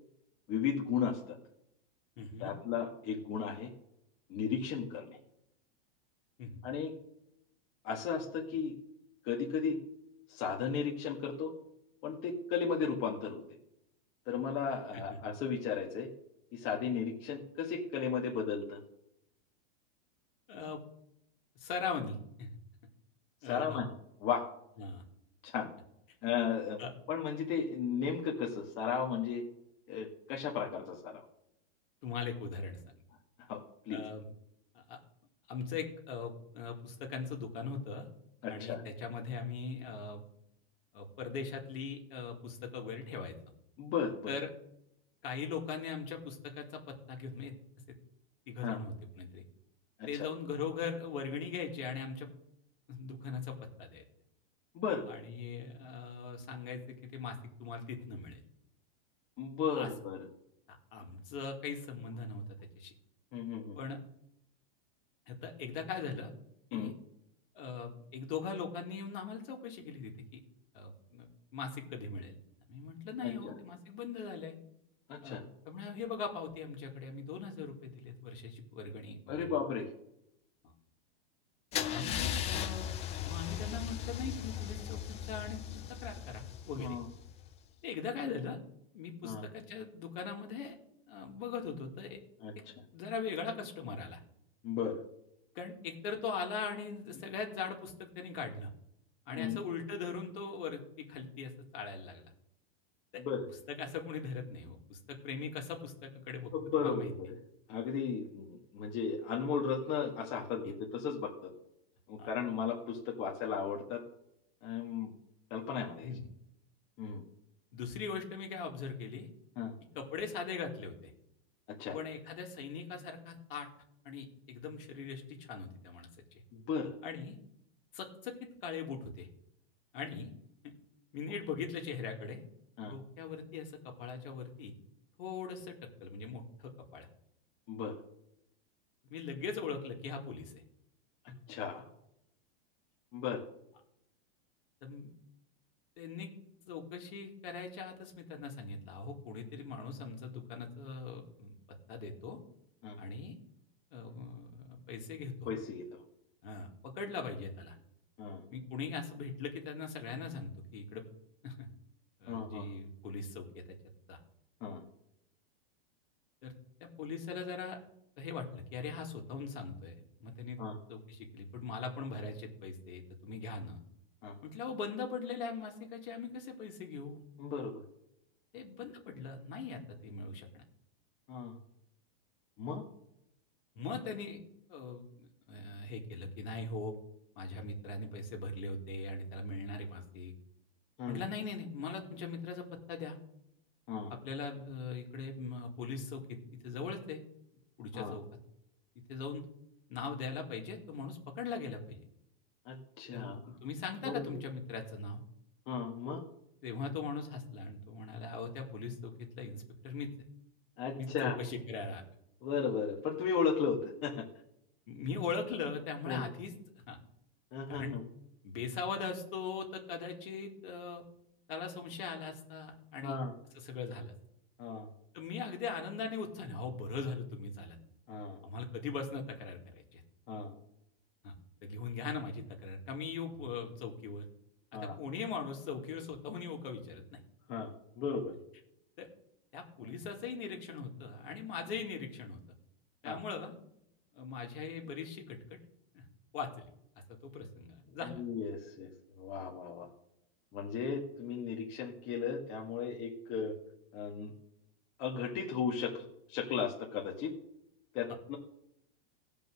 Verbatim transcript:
विविध गुण असतात. हं, हं. त्यातला एक गुण आहे निरीक्षण करणे. हं. आणि असं असतं की कधी-कधी साधं निरीक्षण करतो, पण ते कलेमध्ये रूपांतर होते. तर मला अ, असं विचारायचंय की साधे निरीक्षण कसे कलेमध्ये बदलतं? अ, सरावानी. अ, सरावाने. वाह! हां. छान. अ, अ, पण म्हणजे ते नेमकं कसं? सराव म्हणजे अ, कशा प्रकारचा सराव? तुम्हाला एक उदाहरण सांगतो. हो, प्लीज. अ, अ, आमचं एक अ, अ, पुस्तकांचं दुकान होतं आणि अच्छा. त्याच्यामध्ये आम्ही अ, अ, परदेशातली अ, पुस्तकं वगैरे ठेवायचो. बरं, बरं. तर काही लोकांनी आमच्या पुस्तकाचा पत्ता घेऊन म्हणजे असे तिघं जण हां. होते कुणीतरी. ते अच्छा. जाऊन घरोघर वर्गणी घ्यायचे आणि आमच्या दुकानाचा पत्ता द्यायचे. बरं. आणि अ, सांगायचे की ते मासिक तुम्हाला तिथनं मिळेल. बरं, असं. बरं. आ आमचं काही संबंध नव्हता त्याच्याशी. हं, हं, हं. पण आता एकदा काय झालं, की हं. अ, एक दोघा लोकांनी येऊन आम्हाला चौकशी केली तिथे, की अ, म मासिक कधी मिळेल? आम्ही म्हटलं, "नाही हो, अच्छा. ते मासिक बंद झालंय." अ, अच्छा. तर म्हणाले, "हे बघा पावती आमच्याकडे. आम्ही दोन हजार रुपये दिलेत वर्षाची वर्गणी अरे वगैरे." बापरे! हां. मग मग आम्ही त्यांना म्हटलं, "नाही, तुम्ही पोलिस चौकीत जा आणि तक्रार करा वगैरे." हां. एकदा काय झालं, मी हां. पुस्तकाच्या दुकानामध्ये अ, बघत होतो, तर ए एक अच्छा. जरा वेगळा कस्टमर आला. बरं. कारण एकतर तो आला आणि सगळ्यात जाड पुस्तक त्याने काढलं आणि असं हं. उलटं धरून तो वरती-खालती असं चाळायला लागला. तर बरं. पुस्तक असं कोणी धरत नाही हो. पुस्तक प्रेमी कसा पुस्तकाकडे अ, बघतो तुम्हाला बरोबर, माहिती आहे. बरोबर. अगदी म म्हणजे अनमोल रत्न असं हातात घेतलं तसंच बघतात. हां. कारण मला पुस्तक वाचायला आवडतात. अं, कल्पना आहे मला याची. हं. हं. दुसरी गोष्ट मी काय ऑब्झर्व्ह केली, हां. की कपडे साधे घातले होते. अच्छा. पण एखाद्या सैनिकासारखा ताठ आणि एकदम शरीरयष्टी छान होती त्या माणसाची. बरं. आणि चकचकीत काळे बूट होते. आणि मी नीट बघितलं चेहऱ्याकडे, हां. डोक्यावरती असं कपाळाच्या वरती थोडंसं टक्कल म्हणजे मोठं कपाळ. बरं. मी लगेच ओळखलं, की हा पोलिस आहे. अच्छा. बरं. तर म त्यांनी चौकशी करायच्या आतच मी त्यांना सांगितलं, "अहो, कोणीतरी माणूस आमचा दुकानाचा अ, पत्ता देतो हां. आणि अ, पैसे घेतो. पैसे घेतो. हां, पकडला पाहिजे त्याला." हां. मी कुणीही असं भेटलं, की त्यांना सगळ्यांना सांगतो, की इकडं अ, हां, हां. जी पोलीस चौकी आहे त्याच्यात जा. हां. तर त्या पोलिसाला जरा हे वाटलं, की अरे हा स्वतःहून सांगतोय. मग त्यांनी हां. चौकशी केली. "पण मला पण भरायचे आहेत पैसे, तर तुम्ही घ्या ना." हां. म्हटलं, "अहो बंद पडलेल्या मासिकाचे आम्ही कसे पैसे घेऊ?" बरोबर. "ते बंद पडलं. नाही आता ते मिळू शकणार." हां. मग? मग त्यांनी अ, अ, हे केलं, की "नाही हो, माझ्या मित्राने पैसे भरले होते आणि त्याला मिळणार आहे मासिक." हां. म्हटलं, "नाही, नाही, नाही. मला तुमच्या मित्राचा पत्ता द्या. हां. आपल्याला अ, इकडे म पोलीस चौकीत तिथे जवळच आहे, पुढच्या हां. चौकात. तिथे जाऊन नाव द्यायला पाहिजे. तो माणूस पकडला गेला पाहिजे. तर अच्छा. तुम्ही सांगता का बरोबर. तुमच्या मित्राचं नाव?" हां. मग? तेव्हा तो माणूस हसला आणि तो म्हणाला, "अहो, त्या पोलीस चौकीतला इन्स्पेक्टर मीच आहे. मीच अच्छा. चौकशी करायला आलोय." बरं, बरं. पण तुम्ही ओळखलं होतं. मी ओळखलं त्यामुळे हं. आधीच हां, हं, हं, कारण हं. बेसावध असतो तर कदाचित अ, त्याला संशय आला असता आणि हां. असं सगळं झालं असतं. हां. तर मी अगदी आनंदाने, उत्साहाने, "अहो, बरं झालं तुम्हीच आलात. हां. आम्हाला कधीपासून तक्रार करायची आहे." हां. हां, तर लिहून घ्या ना माझी तक्रार. का मी येऊ प चौकीवर? आता हां. कोणीही माणूस चौकीवर स्वतःहून येऊ का विचारत नाही. हां. बरोबर. तर त्या पोलिसाचंही निरीक्षण होतं आणि माझंही निरीक्षण होतं. हां. त्यामुळं अ, माझी बरीचशी कटकट वाचली. असा तो प्रसंग झाला. Yes, yes. वाह, वाह, वाह! म्हणजे तुम्ही निरीक्षण केलं त्यामुळे एक अ, अं, अघटित होऊ शक शकलं असतं कदाचित. हां. त्यातनं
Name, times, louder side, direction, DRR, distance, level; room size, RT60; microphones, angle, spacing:
voice 1, 0.5-1.4 2.4-3.7 4.3-5.2 6.6-6.9 7.8-8.7 9.2-9.8 10.3-11.5 12.0-13.4 14.3-16.1 16.5-18.8 23.4-23.9 24.2-24.5 25.4-25.7 26.2-26.8 27.1-29.4 29.9-31.2 33.5-33.6 33.9-34.0 38.4-38.8 43.8-44.4 48.6-48.8 50.0-50.3 54.7-55.1 59.4-60.2 63.3-63.8 66.7-66.9 73.2-73.6 75.1-75.4 79.3-79.9 82.0-82.2 86.8-87.1 89.2-89.4 92.4-92.5 94.6-95.0 99.3-99.6 103.2-103.5 106.5-107.3 107.7-111.5 112.1-114.0 114.6-115.1 115.5-116.1 117.0-117.2 119.6-119.7 121.7-122.0 126.5-126.9 131.5-131.6 132.8-132.9 137.7-138.0 141.5-141.9 143.1-143.4 152.8-153.0 155.5-155.8 158.2-158.4 162.3-162.7 164.6-164.8 170.6-170.8 174.2-174.4 177.4-177.8 181.3-181.6 182.6-182.8 191.0-191.2 193.9-194.1 197.9-198.2 202.7-203.4 204.0-204.3 205.7-206.2 210.8-211.4 212.4-214.2 216.1-216.2 217.5-218.0 223.0-223.3 224.6-224.9 228.1-228.4 230.3-230.5 234.7-235.0 237.5-238.3 239.8-239.9 243.0-243.2 248.0-248.9 249.2-249.9 250.5-253.5 253.9-254.3 255.0-257.3 257.9-258.4, left 6 dB, 40° left, -1 dB, 1.7 m, -35 dB
voice 2, 2.2-2.5 6.4-6.6 20.5-20.8 21.6-22.5 23.4-23.8 24.8-25.0 26.8-26.9 32.0-32.8 33.9-34.2 34.9-35.0 35.5-38.1 38.5-40.2 40.9-43.4 44.3-44.5 45.2-47.5 48.5-49.4 50.1-52.3 52.9-54.0 55.1-58.4 59.7-59.9 60.7-62.4 62.8-62.9 63.8-64.0 65.3-66.3 66.7-66.9 67.5-70.4 70.7-72.4 72.7-74.6 75.2-79.5 81.9-82.9 83.2-87.0 87.8-88.6 88.9-90.8 91.1-92.2 92.9-94.2 95.5-98.7 99.3-102.3 103.1-103.2 103.7-106.5 106.8-107.1 112.2-112.3 116.0-116.3 117.7-119.3 119.9-121.1 121.9-123.7 124.0-126.1 127.0-127.4 127.9-129.3 129.9-130.3 131.1-132.4 132.8-134.7 135.2-135.7 136.0-137.1 139.0-140.5 144.8-145.1 146.0-146.3 146.7-151.5 151.9-152.4 153.0-153.3 153.9-155.3 156.4-157.7 158.5-161.0 161.4-161.7 162.2-163.6 164.1-164.2 166.4-166.5 166.8-167.8 168.2-169.9 170.2-170.6 170.9-173.8 174.4-177.2 178.5-180.6 183.8-184.4 184.7-185.1 185.5-187.0 187.4-190.3 191.1-193.2 194.1-196.4 196.6-197.2 197.8-198.2 199.1-199.4 199.9-202.0 203.1-205.2 206.6-210.1 211.0-212.1 214.9-216.5 216.9-217.0 217.7-218.0 218.4-221.0 221.5-223.2 223.5-224.1 225.1-227.8 228.4-230.0 231.2-231.3 231.6-234.3 234.8-237.2 239.0-239.1 239.5-242.4 243.0-243.5 244.1-245.4 245.9-246.0 246.3-246.7 247.1-248.2, left 5 dB, 60° left, 2 dB, 2.5 m, -40 dB
Car / Engine starting / Idling, 81.7-87.6, left 10 dB, 20° left, 0.5 m, -38 dB
16.0 x 5.3 x 6.3 m, 0.76 s
supercardioid pair, 140°, 31 cm